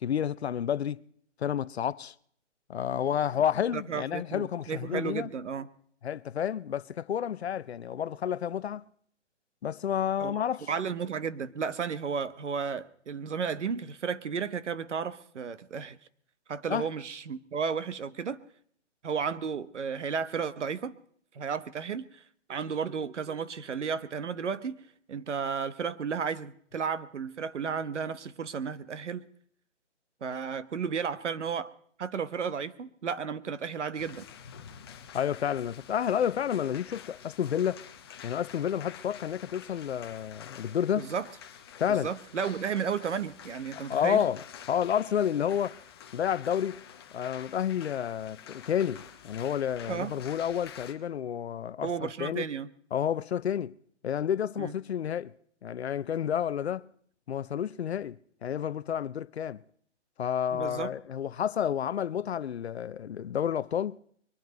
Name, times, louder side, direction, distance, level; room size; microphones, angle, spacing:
voice 1, 0.0-1.0 1.4-2.1 2.7-5.3 6.0-8.8 9.6-10.7 16.7-16.9 35.1-37.8 38.2-41.1 41.8-42.1 43.7-45.8 46.1-46.8 47.1-52.5 52.9-53.8 54.0-55.3 55.6-56.9 57.3-58.2 58.4-59.6 60.2-64.0, left 9 dB, 60° left, 0.6 m, -30 dB
voice 2, 3.7-5.7 10.2-10.4 10.7-16.0 16.5-18.4 19.0-20.9 21.3-22.2 22.5-24.8 25.1-29.2 30.2-31.7 32.0-34.3 40.9-41.3 41.9-44.2 49.9-50.1 51.8-52.7 54.6-54.7 60.5-60.9, right 6 dB, 75° right, 1.1 m, -33 dB
sound 1, 34.0-50.9, left 8 dB, 20° left, 0.8 m, -48 dB
23.0 x 9.4 x 5.2 m
hypercardioid pair, 160°, 36 cm